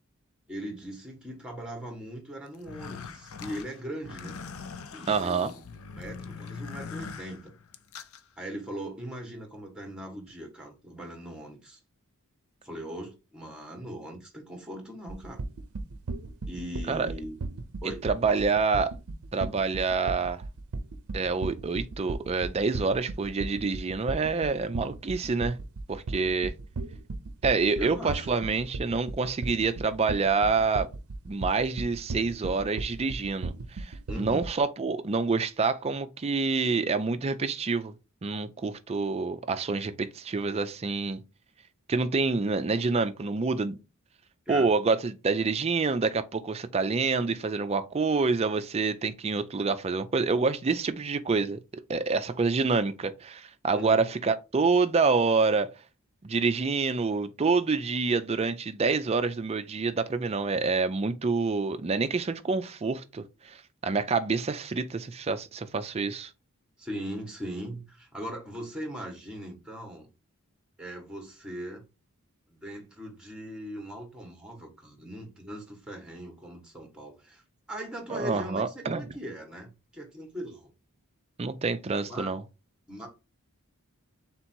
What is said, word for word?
Ele disse que trabalhava muito, era no ônibus. E ele é grande, né? Ele tem Aham. um metro, quase um metro e oitenta. Aí ele falou, imagina como eu terminava o dia, cara, trabalhando no ônibus. Falei, ô, mano, o ônibus tem conforto não, cara. Cara, E... e Oi? trabalhar, trabalhar é, oi- oito, é, dez horas por dia dirigindo é, é maluquice, né? Porque é, eu, eu Verdade. particularmente não conseguiria trabalhar mais de seis horas dirigindo. Não Uhum. só por não gostar, como que é muito repetitivo. Não curto ações repetitivas assim, que não tem, não é dinâmico, não muda. Pô, É. agora você tá dirigindo, daqui a pouco você tá lendo e fazendo alguma coisa, você tem que ir em outro lugar fazer alguma coisa. Eu gosto desse tipo de coisa, é- essa coisa dinâmica. Agora, Uhum. ficar toda hora dirigindo, todo dia, durante dez horas do meu dia, dá pra mim não. É, é muito. Não é nem questão de conforto. A minha cabeça frita se eu faço, se eu faço isso. Sim, sim. Agora, você imagina, então, é você dentro de um automóvel, cara, num trânsito ferrenho como o de São Paulo. Aí na tua região, nem Aham. sei como é que é, né? Que é tranquilão. Não tem trânsito, Mas, não.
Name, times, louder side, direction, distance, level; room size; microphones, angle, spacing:
voice 1, 0.5-4.4 4.9-5.6 5.9-7.5 8.4-11.8 12.6-15.4 16.5-17.4 17.8-18.4 27.8-28.3 34.1-34.5 44.5-44.7 53.7-54.0 66.8-70.1 70.8-71.8 72.5-77.4 77.7-80.7 81.8-82.3 82.9-83.1, equal, 5° right, 1.3 m, -40 dB
sound 1, 2.5-8.2, left 5 dB, 70° left, 0.5 m, -42 dB
voice 2, 5.1-5.5 16.9-17.1 18.0-18.9 19.3-20.4 21.1-25.6 25.9-26.5 27.4-30.9 31.2-37.9 38.2-41.2 41.9-43.8 44.5-55.7 56.2-63.6 63.8-66.3 78.1-79.1 81.4-82.4, right 4 dB, 30° right, 0.4 m, -27 dB
sound 2, 15.1-34.6, right 3 dB, 75° right, 0.6 m, -36 dB
3.7 x 2.8 x 4.3 m
head